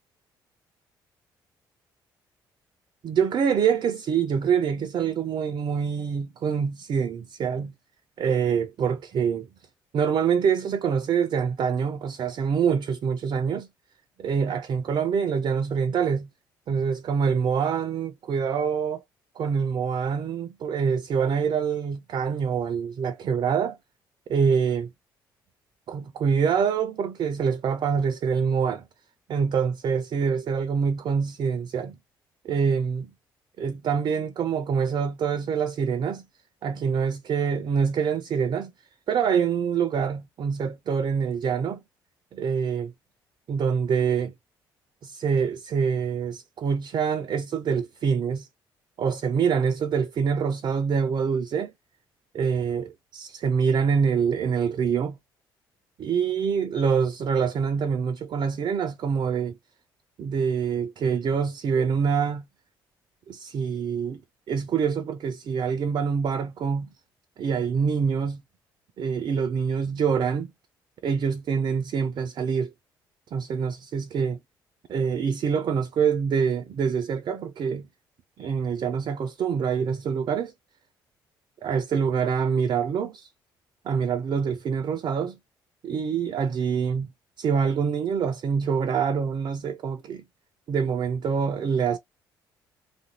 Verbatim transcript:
Yo creería que sí, yo creería que es algo muy, muy coincidencial, eh, porque normalmente eso se conoce desde antaño, o sea, hace muchos, muchos años, eh, aquí en Colombia y en los llanos orientales. Entonces es como el Moan, cuidado con el Moan, eh, si van a ir al caño o a la quebrada, eh, cu- cuidado porque se les puede aparecer el Moan. Entonces sí debe ser algo muy coincidencial. Em, es también como, como eso, todo eso de las sirenas. Aquí no es que, no es que hayan sirenas, pero hay un lugar, un sector en el llano, eh, donde se, se escuchan estos delfines o se miran estos delfines rosados de agua dulce, eh, se miran en el, en el río y los relacionan también mucho con las sirenas, como de, de que ellos si ven una, si es curioso porque si alguien va en un barco y hay niños eh, y los niños lloran, ellos tienden siempre a salir. Entonces no sé si es que, eh, y sí lo conozco desde, desde cerca porque en el llano se acostumbra a ir a estos lugares, a este lugar a mirarlos, a mirar los delfines rosados y allí si va algún niño lo hacen llorar o no sé, como que de momento le hacen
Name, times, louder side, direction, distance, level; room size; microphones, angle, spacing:
voice 1, 3.0-7.7 8.2-9.5 9.9-13.7 14.2-16.3 16.7-19.0 19.4-23.8 24.3-24.9 25.9-28.9 29.3-32.0 32.4-33.1 33.6-36.2 36.6-38.7 39.1-41.8 42.3-42.9 43.5-44.3 45.0-48.5 49.0-51.7 52.3-55.2 56.0-59.6 60.2-62.5 63.3-64.2 64.5-66.9 67.4-68.4 69.0-70.5 71.0-72.7 73.3-74.4 74.9-77.9 78.4-80.5 81.6-83.3 83.8-85.4 85.8-87.1 87.4-90.2 90.7-92.0, right 6 dB, 45° right, 0.5 m, -25 dB
2.6 x 2.5 x 2.7 m
figure-of-eight pair, 45°, 11 cm